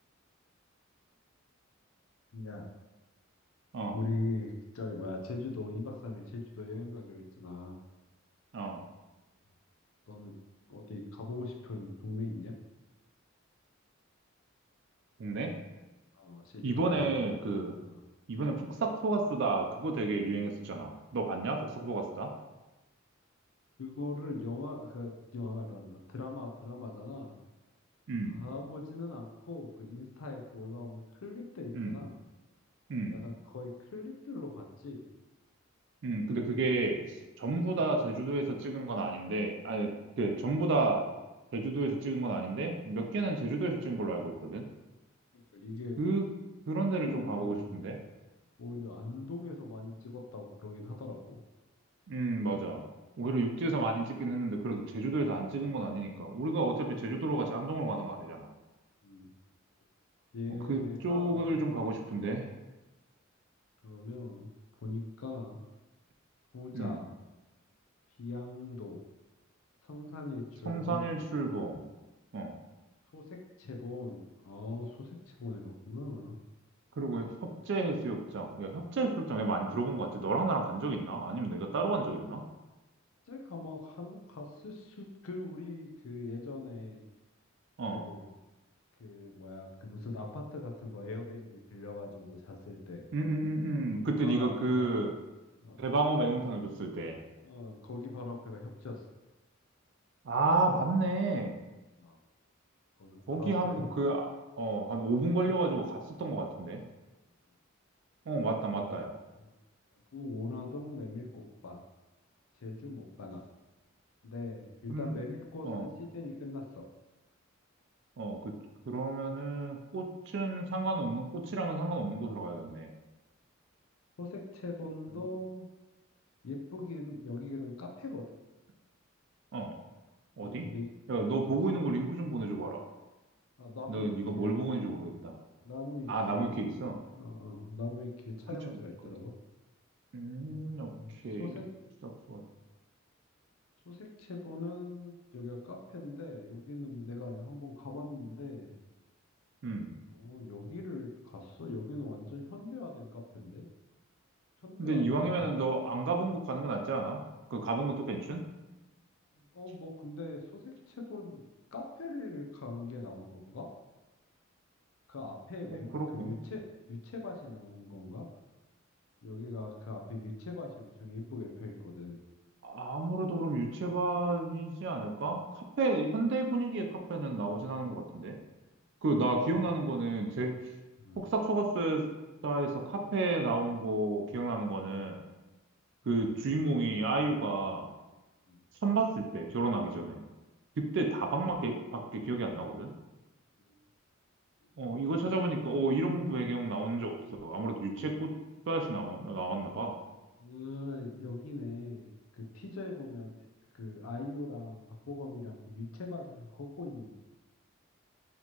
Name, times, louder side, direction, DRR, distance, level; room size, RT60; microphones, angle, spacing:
voice 1, 2.3-2.7 3.9-7.8 10.1-10.4 10.7-12.6 16.1-17.2 17.8-18.0 23.8-27.4 28.3-32.1 33.1-35.0 45.3-46.0 47.0-48.1 48.6-51.4 59.0-59.3 60.3-61.6 63.8-64.5 64.8-65.6 66.5-67.1 68.2-69.0 69.8-71.2 73.1-76.4 83.3-87.0 87.9-88.3 89.0-93.0 94.0-95.0 95.6-95.8 97.4-99.0 102.0-102.2 103.0-103.9 109.0-109.1 110.1-111.8 112.5-113.4 114.2-116.9 124.2-125.7 126.4-128.3 130.4-130.9 131.5-131.6 133.6-134.5 135.6-139.4 140.5-140.6 141.0-141.7 143.9-148.8 150.1-153.7 154.6-155.4 159.3-163.7 165.1-166.6 166.9-168.3 169.2-172.2 181.0-181.2 188.5-188.6 193.7-193.8 200.4-203.3 203.7-207.1, left 3 dB, 90° left, 2 dB, 0.5 m, -41 dB
voice 2, 15.2-15.5 16.6-17.7 18.3-22.3 28.1-28.4 31.7-32.0 32.9-33.2 36.0-39.9 40.2-41.0 41.5-44.6 46.0-46.3 46.7-48.0 52.1-52.8 53.2-58.5 60.7-62.5 66.7-67.0 70.7-71.9 72.3-72.6 77.0-82.4 87.8-88.0 93.1-95.1 95.8-97.2 100.2-101.6 103.3-104.3 104.6-106.8 108.3-109.1 114.9-115.1 115.6-115.9 118.2-118.5 118.9-122.9 129.5-129.8 130.4-130.7 131.1-132.9 133.9-135.4 136.1-137.0 138.7-138.8 140.1-140.9 141.2-141.6 142.3-142.4 149.6-149.9 154.8-157.2 157.5-158.4 165.7-166.3 172.6-178.3 179.0-180.5 181.2-182.1 182.4-185.2 186.1-187.9 188.8-190.2 190.8-192.9 194.8-198.3 198.7-199.9, right 2 dB, 60° right, 3 dB, 0.4 m, -32 dB
4.2 x 2.9 x 2.9 m, 1.1 s
head